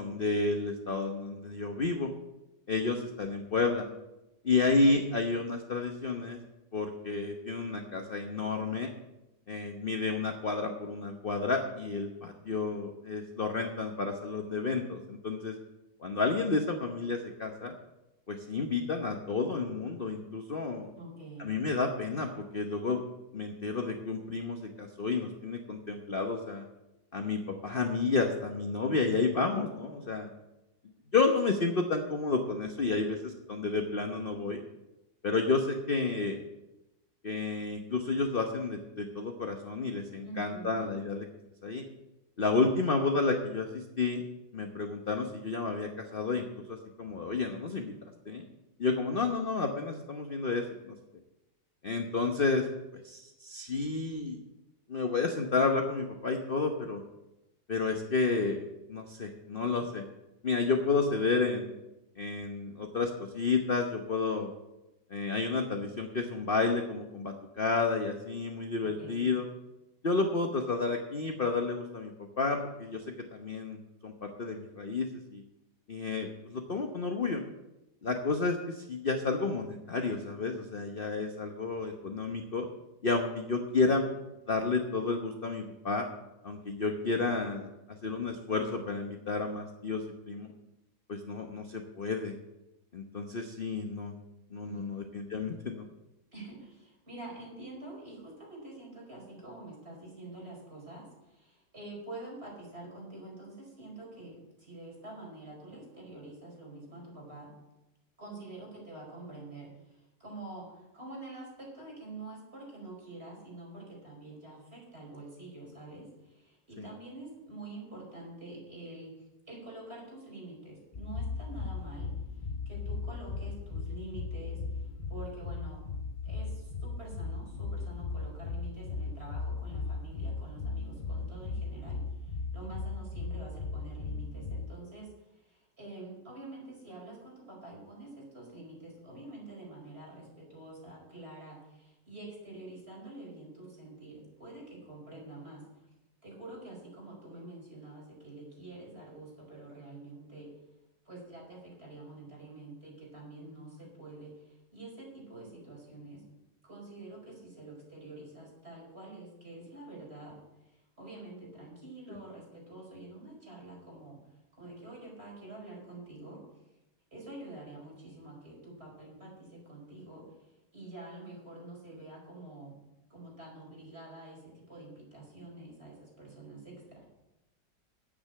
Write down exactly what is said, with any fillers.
del estado donde yo vivo. Ellos están en Puebla. Y ahí hay unas tradiciones porque tienen una casa enorme, eh, mide una cuadra por una cuadra y el patio es, lo rentan para salón de eventos. Entonces, cuando alguien de esa familia se casa, pues sí invitan a todo el mundo. Incluso a mí me da pena porque luego me entero de que un primo se casó y nos tiene contemplados a, a mi papá, a mí y hasta a mi novia y ahí vamos, ¿no? O sea, yo no me siento tan cómodo con eso y hay veces donde de plano no voy, pero yo sé que, que incluso ellos lo hacen de, de todo corazón y les Ujú. encanta la idea de que estés ahí. La última boda a la que yo asistí, me preguntaron si yo ya me había casado, e incluso así como, oye, ¿no nos invitaste? Y yo como, no, no, no, apenas estamos viendo eso, no sé qué. Entonces, pues sí, me voy a sentar a hablar con mi papá y todo, pero pero es que no sé, no lo sé. Mira, yo puedo ceder en en otras cositas, yo puedo eh, hay una tradición que es un baile como con batucada y así, muy Okey. divertido. Yo lo puedo trasladar aquí para darle gusto a mi papá, porque yo sé que también son parte de mis raíces y y, eh, pues lo tomo con orgullo. La cosa es que sí, ya es algo monetario, ¿sabes? O sea, ya es algo económico, y aunque yo quiera darle todo el gusto a mi papá, aunque yo quiera hacer un esfuerzo para invitar a más tíos y primos, pues no, no se puede. Entonces sí, no, no, no, no, definitivamente no. Mira, entiendo y justamente siento que así como me estás diciendo las cosas, eh, puedo empatizar contigo. Entonces siento que si de esta manera tú le exteriorizas lo mismo a tu papá, considero que te va a comprender, como como en el aspecto de que no es porque no quiera, sino porque también ya afecta al bolsillo, ¿sabes? Y Sí, también es muy importante el el colocar tus límites. No está nada mal que tú coloques tus límites, porque, bueno, es súper sano, súper sano colocar límites en el trabajo, con la familia, con los amigos, con todo en general. Lo más sano siempre va a ser poner límites. Entonces, Em, obviamente, si hablas con tu papá y pones estos límites, obviamente de manera respetuosa, clara y exteriorizándole bien tu sentir, puede que comprenda más. Te juro que así como tú me mencionabas de que le quieres dar gusto, pero realmente pues ya te afectaría monetariamente y que también no se puede. Y ese tipo de situaciones, considero que si se lo exteriorizas tal cual es, que es la verdad, obviamente sí, tranquilo, respetuoso y en una charla como como de que, oye, pa, quiero hablar contigo, eso ayudaría muchísimo a que tu papá empatice contigo y ya a lo mejor no se vea como, como tan obligada a ese tipo de invitaciones a esas personas extra.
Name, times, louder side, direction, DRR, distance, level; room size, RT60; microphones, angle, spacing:
voice 1, 0.0-2.1 2.7-3.9 4.4-6.4 6.7-8.9 9.5-15.6 16.0-17.7 18.3-20.9 21.4-23.0 23.3-26.6 27.1-30.3 31.1-34.6 35.2-36.4 37.2-41.3 41.6-41.8 42.4-44.2 44.5-47.9 48.3-48.4 48.8-50.9 51.8-52.7 53.0-54.4 54.9-57.0 57.7-60.0 60.4-61.7 62.2-64.5 65.1-69.4 70.0-72.1 72.4-73.0 73.3-73.8 74.0-75.4 75.9-77.4 78.0-82.7 83.0-84.0 84.5-86.1 86.4-87.7 88.0-90.5 91.1-92.3 92.9-94.1 94.5-95.8 116.8-116.9 162.1-162.2, left 4 dB, 40° left, 3 dB, 1.0 m, -31 dB
voice 2, 21.0-21.6 40.2-40.7 68.8-69.3 94.6-95.1 96.3-107.5 108.2-109.7 110.2-119.2 119.5-122.1 122.7-125.8 126.2-132.0 132.5-145.6 146.2-150.6 151.1-156.2 156.6-160.4 161.0-164.2 164.6-166.4 167.1-170.3 170.7-172.8 173.1-177.1, right 2 dB, 35° right, -2 dB, 5.3 m, -47 dB
sound 1, 120.9-134.7, left 4 dB, 70° left, 0.5 m, -37 dB
10.5 x 8.9 x 7.6 m, 0.96 s
omnidirectional pair, 1.9 m